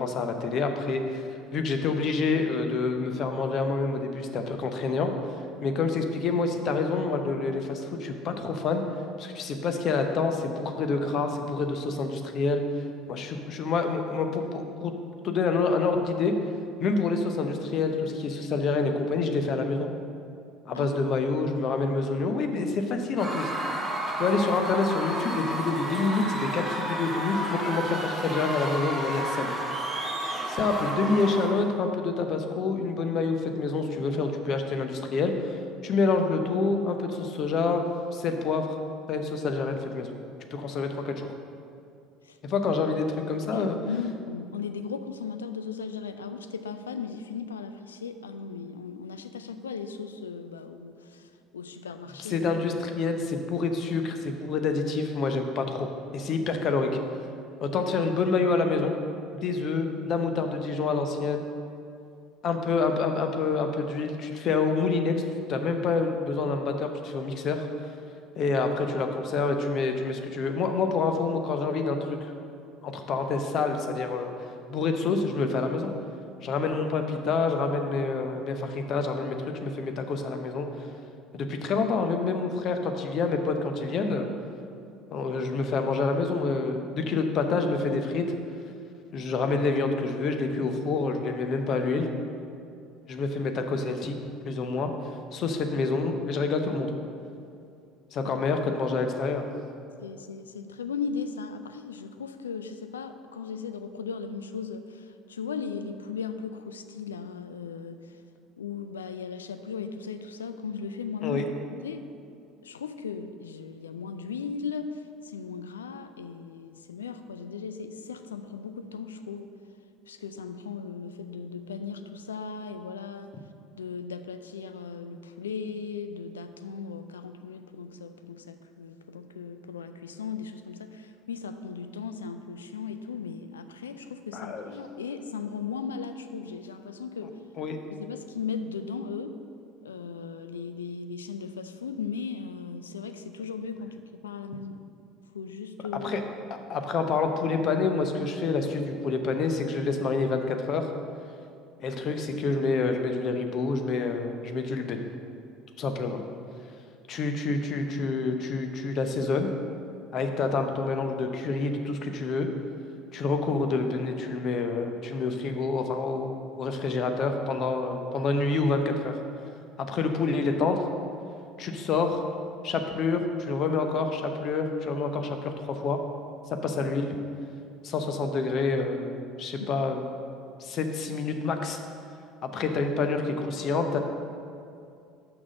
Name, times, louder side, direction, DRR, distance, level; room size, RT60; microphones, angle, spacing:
voice 1, 0.0-5.1 5.6-8.8 9.2-12.6 13.1-14.9 15.2-16.3 16.8-19.9 20.7-23.5 24.2-29.5 30.5-37.9 38.1-38.8 39.1-40.1 40.5-41.3 42.4-43.8 52.3-55.9 56.1-56.9 57.6-59.0 59.3-61.4 62.4-65.1 65.5-67.7 68.4-72.3 72.8-74.3 74.7-75.9 76.4-80.7 81.3-84.3 85.1-88.2 89.1-92.1 93.1-94.2 94.5-94.9 95.3-96.9 98.1-99.5 111.2-111.4 134.3-134.7 137.6-137.8 146.0-146.2 146.5-150.9 151.8-155.0 155.8-156.2 157.1-159.5 160.1-162.5 163.1-169.2 169.8-170.9 171.6-172.2 172.6-176.0 176.6-177.1 177.8-180.0 180.6-181.8 182.4-184.0, left 4 dB, 50° left, 5 dB, 0.8 m, -27 dB
Screaming / Cheering / Crowd, 23.2-31.7, right 1 dB, 10° right, 1.4 m, -31 dB
voice 2, 43.5-52.5 98.2-98.4 100.0-108.2 108.6-111.5 111.8-112.0 112.6-119.5 120.1-123.3 123.8-137.4 137.9-139.4 139.8-144.8 145.3-146.1 179.6-179.7, left 6 dB, 80° left, 10 dB, 0.3 m, -37 dB
6.2 x 5.9 x 6.4 m, 2.5 s
figure-of-eight pair, 60°, 0 cm